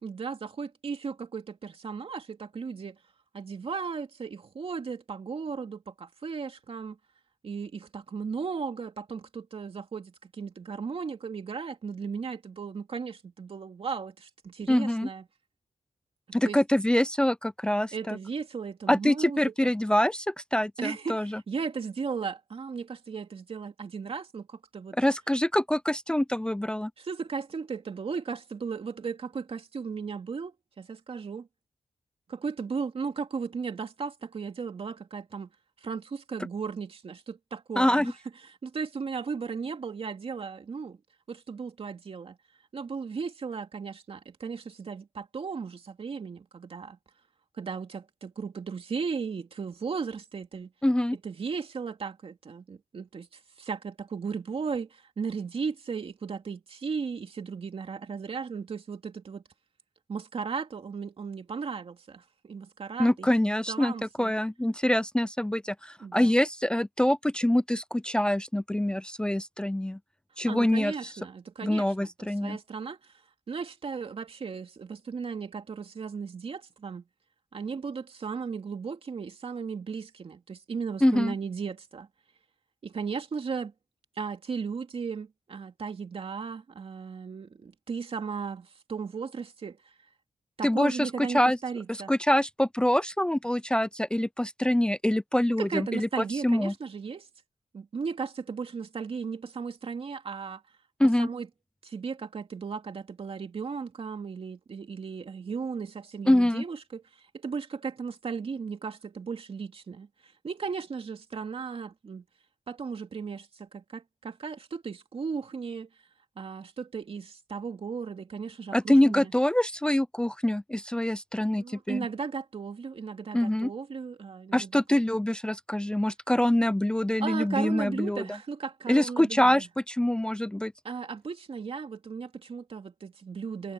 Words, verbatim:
Да, заходит еще какой-то персонаж, и так люди одеваются и ходят по городу, по кафешкам, и их так много. Потом кто-то заходит с какими-то гармониками, играет. Но для меня это было, ну, конечно, это было вау, это что-то Мгм. интересное. То Так это есть весело как раз это так. весело, это А ты теперь музыка. переодеваешься, кстати, тоже? Я это сделала, а, мне кажется, я это сделала один раз, но как-то вот Расскажи, какой костюм ты выбрала? что за костюм-то это был? Ой, кажется, было вот э, какой костюм у меня был, сейчас я скажу. Какой-то был, ну, какой вот мне достался, такой я одела, была какая-то там французская П горничная, что-то такое. А, Ну, то есть у меня выбора не было, я одела, ну, вот что было, то одела. Но было весело, конечно. Это, конечно, всегда в потом, уже со временем, когда когда у тебя какая-то группа друзей твоего возраста, это мгм. это весело так, это, ну, то есть всякой такой гурьбой нарядиться и куда-то идти, и все другие нара разряжены. То есть вот этот вот маскарад, он мне он мне понравился. И Ну, маскарад, и эти конечно, танцы. такое интересное событие. А Да. есть, э, то, почему ты скучаешь, например, в своей стране, А, чего ну нет в с конечно, это в новой конечно, своя стране? страна. Но я считаю, вообще, с воспоминания, которые связаны с детством, они будут самыми глубокими и самыми близкими. То есть именно Мгм. воспоминания детства. И, конечно же, а, те люди, а, та еда, ам, ты сама в том возрасте, Ты такое уже больше никогда не скучаешь повторится. скучаешь по прошлому, получается, или по стране, или по людям, Какая-то или по ностальгия, всему? конечно же, есть. М мне кажется, это больше ностальгия не по самой стране, а по Мгм. самой тебе, какая ты была, когда ты была ребенком или и или, э, юной, совсем юной Мгм. девушкой. Это больше какая-то ностальгия, мне кажется, это больше личное. Ну и, конечно же, страна, м, потом уже примешивается как как какая что-то из кухни, а, что-то из того города и, конечно же, А ты не окружение. готовишь свою кухню из своей страны Ну, теперь? иногда готовлю, иногда Мгм. готовлю, а, А иногда что ты любишь, расскажи? Может, коронное блюдо или А, коронное любимое блюдо, блюдо? ну как Или коронное блюдо. скучаешь, почему, может быть? А, обычно я вот у меня почему-то вот эти блюда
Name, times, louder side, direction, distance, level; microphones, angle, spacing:
voice 1, 0.0-2.9 3.3-6.9 7.4-10.1 10.4-14.1 14.4-15.2 16.4-16.6 17.9-19.7 20.8-24.5 24.7-24.9 27.1-30.5 30.8-31.4 32.3-35.5 35.8-38.1 38.6-41.0 41.3-42.3 42.7-47.0 47.6-50.7 51.2-53.3 53.7-54.9 55.2-59.4 60.1-62.0 62.5-63.3 63.7-64.3 66.0-66.3 70.5-72.1 72.4-73.0 73.5-77.0 77.5-82.1 82.8-83.7 84.2-89.8 90.6-92.1 95.6-97.2 97.7-100.6 101.2-101.5 101.9-107.0 107.4-110.1 110.4-112.2 112.7-113.4 113.7-115.9 116.4-119.3 121.6-124.8 127.2-129.7 130.8-133.7, right 5 dB, 65° right, 2.4 m, -36 dB
voice 2, 14.7-15.1 16.3-18.2 18.9-21.4 25.0-26.9 37.8-38.1 50.8-51.2 63.0-70.0 70.4-71.1 71.6-72.6 81.0-81.3 90.6-91.6 91.9-96.7 101.0-101.3 106.3-106.6 118.7-122.1 123.3-123.7 124.5-128.2 128.9-130.7, left 1 dB, 10° left, 0.5 m, -25 dB
cardioid pair, 60°, 10 cm